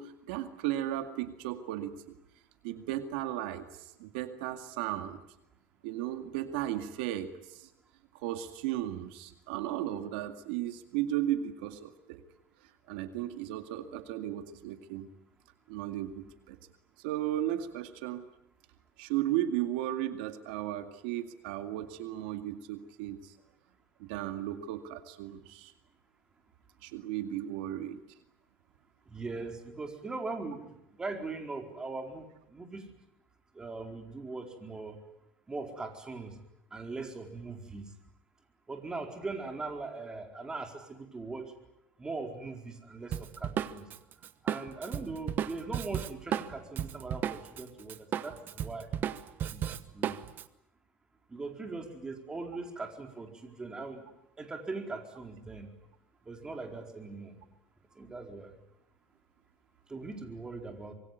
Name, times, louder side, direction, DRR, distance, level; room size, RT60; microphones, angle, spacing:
voice 1, 0.0-2.1 2.6-5.2 5.8-7.7 8.1-12.2 12.9-15.1 15.7-16.6 17.0-18.3 19.0-23.3 24.0-25.7 26.8-28.0, right 12 dB, 90° right, 8 dB, 2.2 m, -35 dB
voice 2, 29.1-30.6 31.0-32.9 33.5-35.0 35.5-36.3 36.7-37.9 38.7-41.5 42.0-43.8 44.4-48.9 49.5-50.2 51.3-54.0 54.4-55.7 56.3-57.4 58.0-58.5 59.9-60.9, right 3 dB, 15° right, 4 dB, 4.4 m, -40 dB
Drum kit, 43.1-47.6 47.9-50.4, right 10 dB, 40° right, 1.2 m, -34 dB
25.5 x 22.5 x 9.4 m, 0.83 s
cardioid pair, 135°, 5 cm